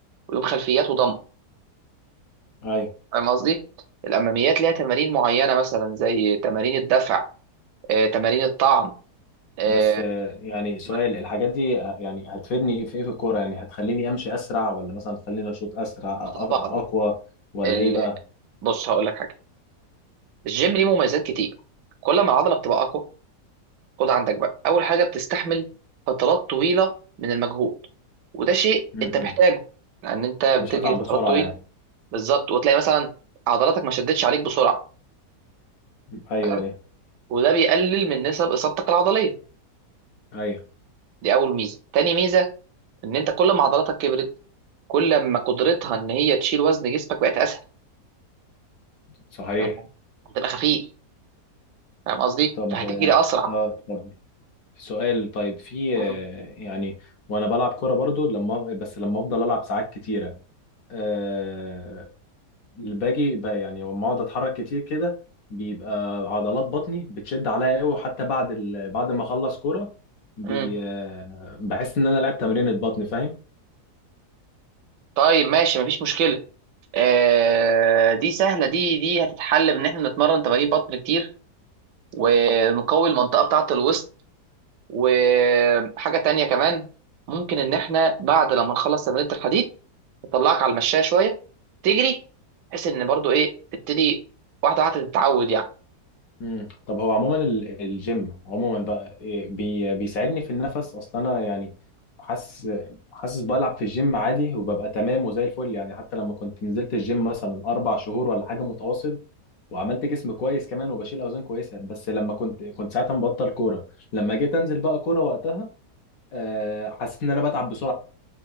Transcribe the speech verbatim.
ولون خلفياته ضم. ايوه. فاهم قصدي؟ الاماميات ليها تمارين معينه، مثلا زي تمارين الدفع، آه، تمارين الطعن. بس آه، آه، يعني سؤال، الحاجات دي آه، يعني هتفيدني في ايه في الكوره؟ يعني هتخليني امشي اسرع، ولا مثلا تخليني اشوط اسرع، أ- أ- طبعا. اقوى، ولا ايه ال- بقى؟ بص هقول لك حاجه. الجيم ليه مميزات كتير. كل ما العضله بتبقى اقوى، خد عندك بقى اول حاجه، بتستحمل فترات طويله من المجهود، وده شيء انت امم. محتاجه، لان انت مش بتجري هتعب فترات بسرعه طويله. يعني. بالظبط. وتلاقي مثلا عضلاتك ما شدتش عليك بسرعه. ايوه فاهم؟ ايوه. وده بيقلل من نسب اصابتك العضليه. ايوه. دي اول ميزه. تاني ميزه، ان انت كل ما عضلاتك كبرت، كل ما قدرتها ان هي تشيل وزن جسمك بقت اسهل. صحيح. هتبقى خفيف. فاهم قصدي؟ طب فهتجري اه اسرع. آه، طب سؤال، طيب في مم. آه، يعني وانا بلعب كوره برضو، لما بس لما افضل العب ساعات كتيره، آه، باجي بقى يعني لما اقعد اتحرك كتير كده، بيبقى عضلات بطني بتشد عليا قوي، وحتى بعد ال... بعد ما اخلص كوره بي... مم. آه، بحس ان انا لعبت تمرين البطن، فاهم؟ طيب ماشي، مفيش مشكله. آه دي سهله. دي دي هتتحل بان احنا نتمرن تمارين بطن كتير، ونقوي المنطقه بتاعه الوسط. وحاجه تانية كمان، ممكن ان احنا بعد لما نخلص تمرينة الحديد نطلعك على المشاية شويه تجري، بحيث ان برضو ايه تبتدي واحده واحده تتعود يعني. مم. طب هو عموما ال- الجيم عموما بقى إيه، بي... بيساعدني في النفس اصلا، انا يعني حاسس حاسس بلعب في الجيم عادي وببقى تمام وزي الفل، يعني حتى لما كنت نزلت الجيم مثلا اربع شهور ولا حاجه متواصل، وعملت جسم كويس كمان وبشيل اوزان كويسه، بس لما كنت كنت ساعتها مبطل كوره، لما جيت انزل بقى كوره وقتها، آه، حسيت ان انا بتعب بسرعه.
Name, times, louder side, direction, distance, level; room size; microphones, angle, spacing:
voice 1, 0.3-1.2 3.1-3.6 4.0-7.3 7.9-8.9 9.6-10.0 10.9-11.0 16.5-16.7 17.6-18.1 18.6-19.3 20.4-21.5 22.0-23.0 24.0-25.6 26.1-27.7 28.3-29.6 30.0-31.5 32.1-33.1 33.5-34.8 36.4-36.6 37.3-39.3 41.2-42.5 43.0-44.3 44.9-47.6 49.6-49.7 50.3-50.9 52.1-53.5 56.0-56.1 70.4-70.7 75.2-76.4 76.9-81.3 82.2-84.0 84.9-86.9 87.3-89.7 90.3-91.3 91.8-92.2 92.7-93.5 93.9-94.2 94.6-95.6, right 7 dB, 85° right, 1.2 m, -21 dB
voice 2, 9.7-17.1 17.5-18.2 28.9-29.3 30.6-31.6 36.1-36.7 40.3-40.6 49.3-49.8 52.6-53.1 53.5-54.1 54.8-56.9 57.3-60.3 60.9-62.1 62.8-65.2 65.5-69.9 70.4-73.3 96.4-101.7 102.2-109.2 109.7-113.8 114.1-115.7 116.3-117.9, left 1 dB, 65° left, 1.0 m, -26 dB
3.6 x 2.3 x 2.3 m
omnidirectional pair, 1.8 m